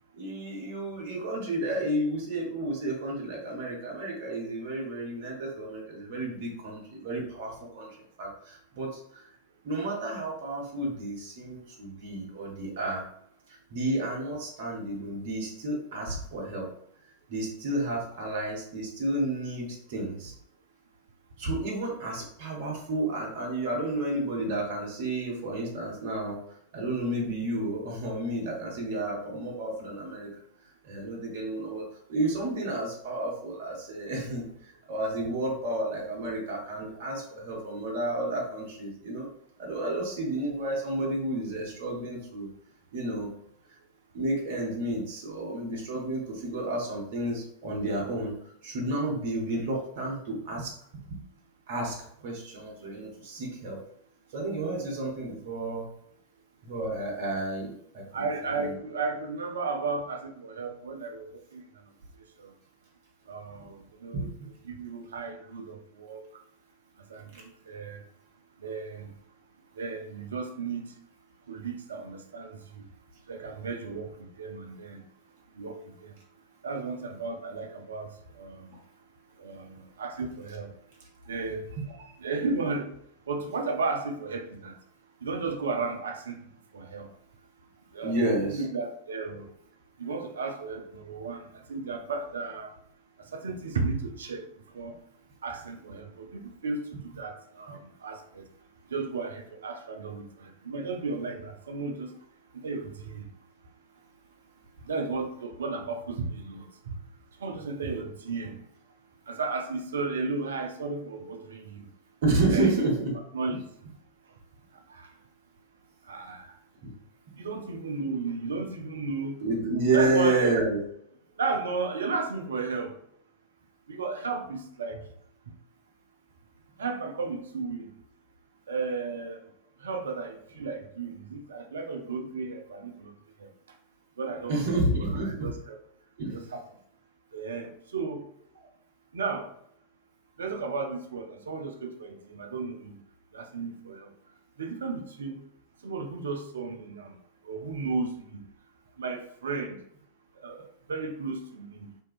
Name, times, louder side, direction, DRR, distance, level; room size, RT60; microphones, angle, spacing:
voice 1, 0.2-7.9 8.2-9.3 9.6-13.0 13.5-16.7 17.3-20.3 21.4-26.4 26.7-30.3 30.8-39.3 39.6-42.5 42.9-43.3 44.1-48.3 48.6-51.2 51.7-53.8 54.3-55.9 56.6-58.3 58.5-58.7 64.1-64.3 67.3-67.4 88.0-88.7 97.7-97.8 112.2-113.1 116.8-116.9 119.4-120.8 134.5-135.5 136.2-136.4, right 2 dB, 50° right, -1 dB, 0.7 m, -31 dB
voice 2, 58.1-61.3 61.5-61.6 62.4-62.5 63.3-64.3 64.7-66.2 67.1-68.0 68.6-69.1 69.8-70.9 71.5-72.8 73.3-75.0 75.6-76.2 76.6-78.8 79.4-80.7 81.3-81.8 82.2-82.9 83.3-84.8 85.2-86.4 86.7-87.1 87.9-89.5 90.0-92.7 93.3-94.5 94.7-94.9 95.4-98.4 98.9-102.2 102.5-103.3 104.8-107.0 107.4-108.6 109.3-111.9 112.4-112.9 113.3-113.6 114.9-115.1 116.1-116.5 117.4-119.4 119.9-120.6 121.4-122.9 123.9-125.0 126.8-127.9 128.7-129.4 129.8-133.1 133.4-133.5 134.2-134.6 135.4-135.8 136.3-136.6 137.3-138.2 139.1-139.5 140.4-143.0 143.3-144.1 144.6-145.4 145.8-147.2 147.4-148.5 149.0-149.8 150.4-151.9, right 4 dB, 65° right, 5 dB, 0.3 m, -34 dB
2.6 x 2.2 x 2.3 m, 0.70 s
figure-of-eight pair, 90°, 0 cm